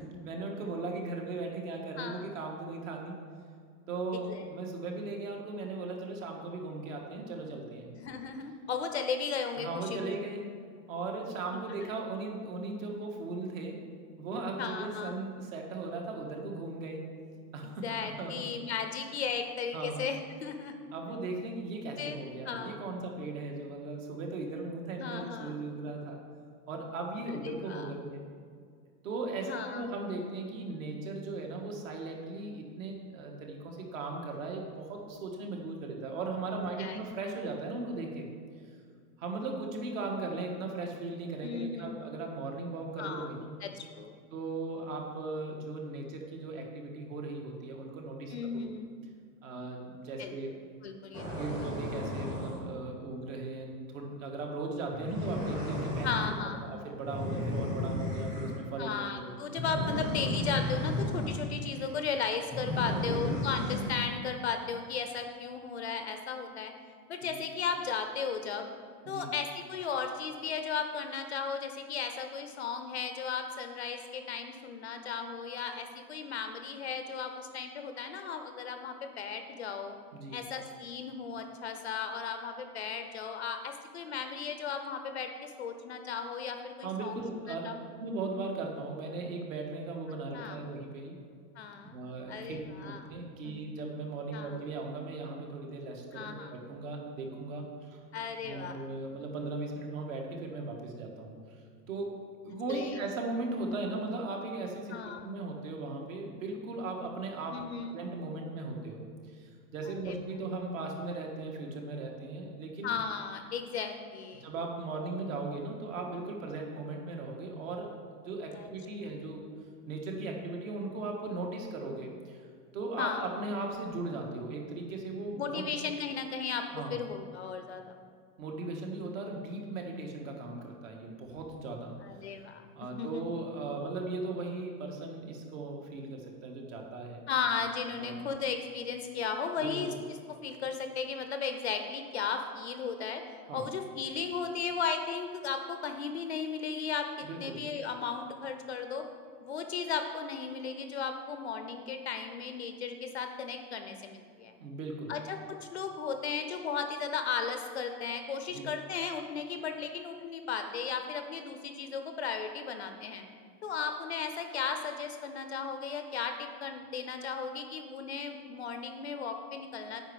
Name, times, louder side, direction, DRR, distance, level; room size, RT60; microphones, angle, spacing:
voice 1, 0.2-3.1 3.9-7.9 9.6-10.5 10.9-13.8 14.2-17.0 17.5-18.5 19.7-20.0 20.9-26.2 26.7-28.2 29.0-38.3 39.2-43.5 44.3-48.3 49.4-50.5 51.4-56.2 56.6-59.3 62.7-63.4 67.3-67.4 69.0-69.3 80.1-80.4 86.8-87.7 88.0-91.2 91.8-98.0 98.4-101.6 101.9-102.2 102.4-109.0 109.3-112.9 114.4-117.9 118.2-119.5 119.9-122.5 122.7-125.7 126.7-127.0 128.4-132.0 132.7-137.2 138.0-138.2 139.6-139.9 143.5-143.7 147.2-147.6 154.6-155.1 158.5-158.7, right 3 dB, 50° right, 1 dB, 1.7 m, -38 dB
voice 2, 2.0-2.3 4.3-4.4 7.9-10.1 14.6-15.2 17.6-20.8 22.0-22.2 22.5-22.8 25.0-25.6 27.4-27.9 29.4-29.8 36.8-37.0 41.4-42.0 43.0-43.3 43.6-44.2 48.3-48.9 50.2-50.4 50.8-51.4 56.0-56.7 58.8-66.7 67.1-68.7 69.1-80.0 80.3-87.8 90.3-90.6 91.6-92.0 92.3-93.0 93.4-93.6 94.3-94.6 96.1-96.5 98.1-98.8 102.7-103.0 104.9-105.3 107.5-108.0 109.9-110.2 112.8-114.5 118.5-118.7 119.0-119.3 123.0-123.3 125.4-128.0 129.2-129.3 132.0-133.4 137.3-140.2 140.4-143.2 143.5-149.1 149.4-154.5 155.1-163.2 163.6-170.0, left 6 dB, 45° left, 7 dB, 0.5 m, -36 dB
sound 1, 51.1-52.7 54.9-56.3 57.0-58.7 59.6-61.5 61.9-62.2 62.5-63.9, left 1 dB, 10° right, 0.7 m, -34 dB
9.0 x 5.3 x 7.8 m, 2.1 s
supercardioid pair, 175°, 49 cm